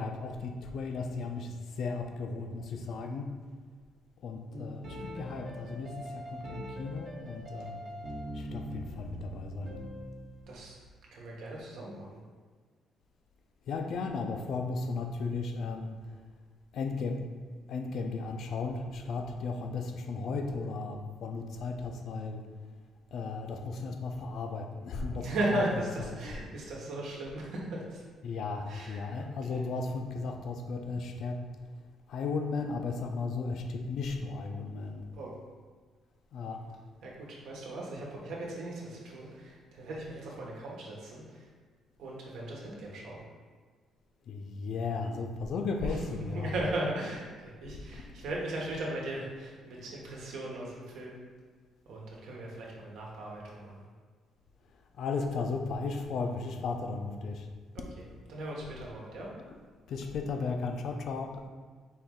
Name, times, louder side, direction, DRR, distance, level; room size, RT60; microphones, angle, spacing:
voice 1, 0.0-3.3 4.2-7.8 8.3-9.9 13.6-16.3 16.7-17.2 17.7-22.5 23.1-26.2 28.2-31.8 32.1-35.1 36.3-36.8 44.2-46.5 48.1-48.2 54.7-57.5 57.8-57.9 59.9-61.4, left 4 dB, 60° left, 4 dB, 0.5 m, -35 dB
sound 1, 4.5-10.6, equal, 40° right, 0.8 m, -42 dB
voice 2, 10.5-10.8 11.1-12.2 25.1-28.0 28.7-29.7 34.8-35.4 37.0-41.5 42.0-43.2 45.8-46.0 46.3-51.2 51.8-53.8 58.0-59.3, right 1 dB, 75° right, -3 dB, 1.1 m, -37 dB
4.4 x 3.1 x 3.7 m, 1.5 s
cardioid pair, 135°, 0 cm